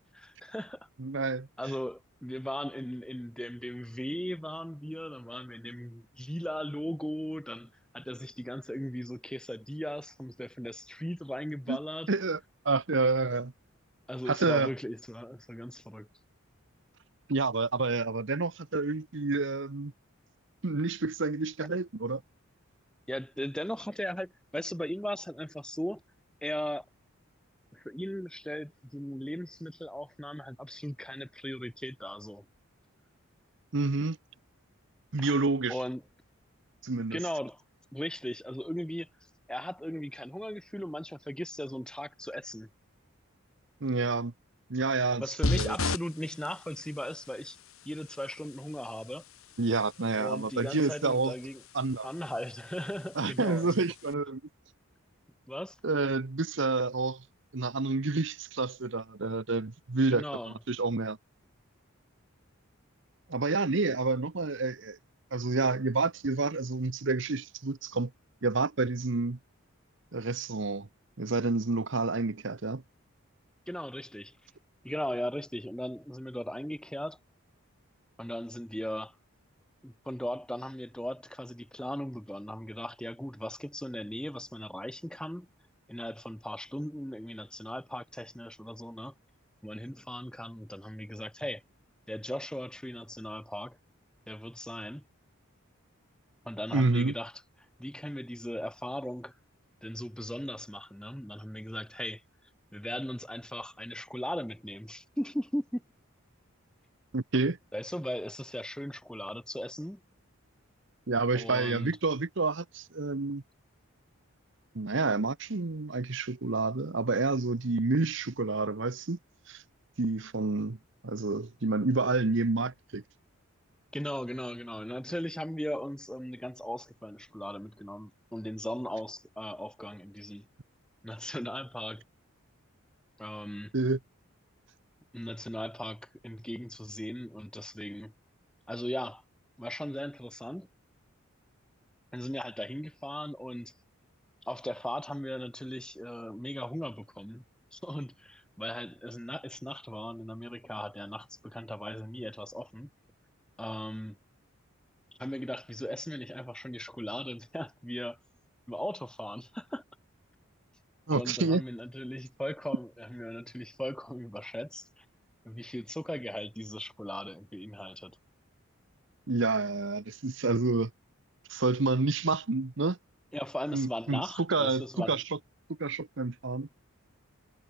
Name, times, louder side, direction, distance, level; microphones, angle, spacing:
voice 1, 0.2-0.9 1.6-12.1 14.1-16.1 23.1-26.0 26.4-26.8 27.7-32.4 35.2-35.3 35.7-36.0 37.1-37.6 37.9-39.1 39.5-42.7 45.2-47.6 47.8-49.2 50.2-51.6 52.0-53.7 55.5-55.8 60.1-60.5 73.7-74.4 74.8-77.2 78.2-79.1 79.8-85.5 85.9-89.1 89.6-91.6 92.1-93.8 94.3-95.0 96.4-97.3 97.8-99.3 99.8-102.2 102.7-105.8 107.7-110.0 111.3-112.0 123.9-130.4 131.0-132.0 133.2-133.7 135.1-138.1 138.7-139.2 139.6-140.7 142.1-143.7 144.4-147.4 147.7-152.9 153.6-154.2 155.2-158.2 158.7-159.8 161.1-165.0 165.4-168.2 173.3-175.2, equal, 5° left, 1.2 m, -38 dB
voice 2, 1.0-1.5 11.7-11.8 12.1-12.4 12.6-13.5 14.3-14.7 17.3-19.9 20.6-22.2 33.7-34.2 35.1-35.7 36.8-37.2 43.8-44.3 44.7-45.2 45.6-45.8 49.6-51.3 51.7-52.1 53.2-54.4 55.8-57.2 57.5-60.2 60.7-61.2 63.3-65.0 65.3-68.1 68.4-69.4 70.1-70.9 71.2-72.8 96.7-97.1 107.1-107.6 111.1-113.4 114.7-119.2 119.5-119.6 120.0-120.8 121.0-123.0 133.7-134.0 161.1-161.6 169.3-170.9 171.5-173.0 173.7-175.2 175.8-176.7, right 3 dB, 55° right, 0.9 m, -29 dB
sound 1, 45.4-54.1, left 2 dB, 75° left, 2.1 m, -38 dB
head